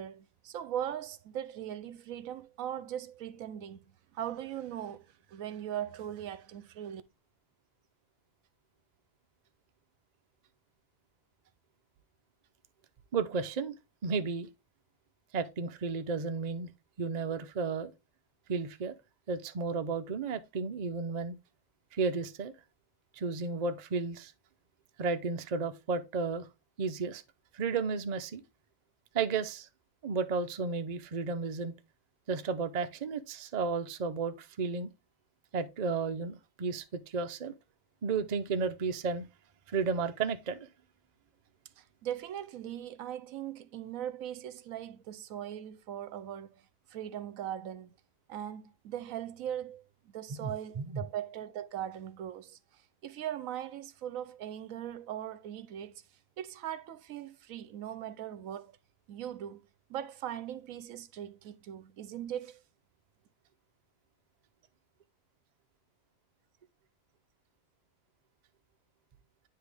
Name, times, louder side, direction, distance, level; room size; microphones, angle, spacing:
voice 1, 0.0-3.9 4.1-7.0 41.8-46.6 46.9-47.9 48.3-52.6 53.0-56.0 56.4-58.7 59.1-59.6 59.9-62.6, right 10 dB, 70° right, 0.9 m, -40 dB
voice 2, 13.1-13.7 14.0-14.5 15.3-16.7 17.0-17.9 18.5-18.9 19.3-21.4 21.9-22.5 23.2-24.3 25.0-26.5 26.8-27.2 27.5-28.4 29.1-29.7 30.0-31.7 32.3-34.9 35.5-37.5 38.0-39.3 39.7-40.7 50.4-50.5 50.8-51.0, right 5 dB, 85° right, 0.3 m, -33 dB
9.6 x 3.4 x 3.4 m
omnidirectional pair, 1.7 m